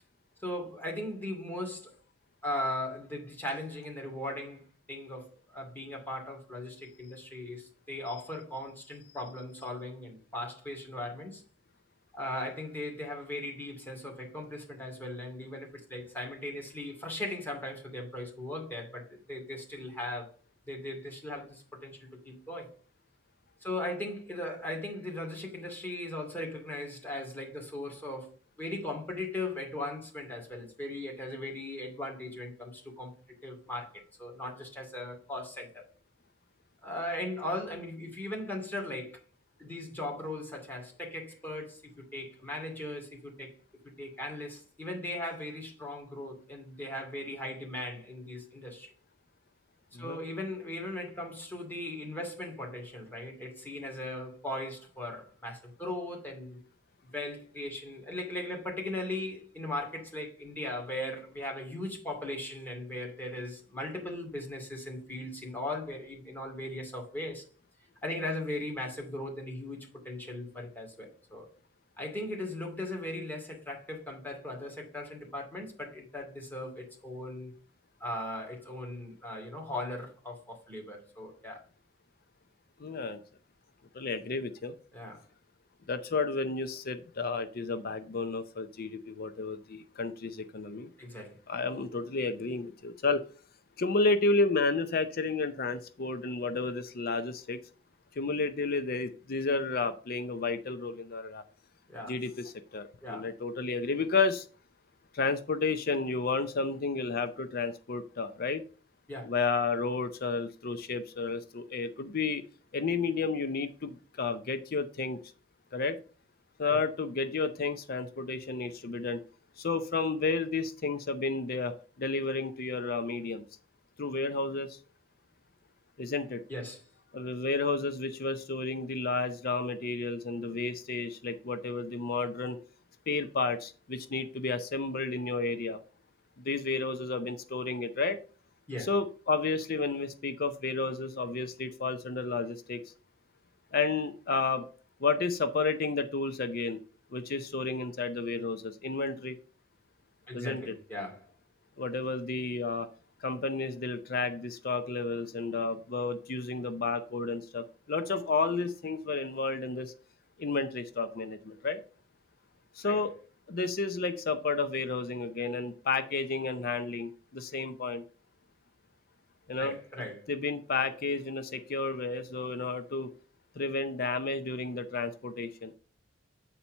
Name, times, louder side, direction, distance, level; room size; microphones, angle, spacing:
voice 1, 0.4-1.9 2.4-4.6 4.9-11.4 12.1-20.3 20.7-22.7 23.6-28.3 28.6-33.1 33.4-35.8 36.8-39.2 39.6-43.5 43.8-48.9 50.0-56.6 57.1-67.4 68.0-71.5 72.0-77.5 78.0-81.6 84.9-85.3 91.0-91.4 101.9-102.2 103.0-103.3 109.1-109.3 116.7-116.8 126.5-126.8 138.7-138.9 150.3-151.3 162.8-163.0 169.6-170.2, left 1 dB, 10° left, 2.5 m, -38 dB
voice 2, 82.8-83.2 83.9-84.7 85.9-90.9 91.5-93.3 93.8-97.6 98.2-101.4 102.0-104.5 105.1-108.6 109.3-112.4 112.7-115.2 115.7-116.0 116.6-119.2 119.6-123.4 124.0-124.8 126.0-126.4 127.1-132.6 133.1-135.8 136.4-138.2 138.8-142.8 143.7-144.7 145.0-146.8 147.1-149.4 150.3-150.7 151.8-152.9 153.2-159.9 160.4-161.8 162.7-163.1 163.5-168.0 169.5-169.8 170.3-173.1 173.6-175.7, left 4 dB, 50° left, 0.6 m, -31 dB
8.3 x 4.3 x 5.4 m
head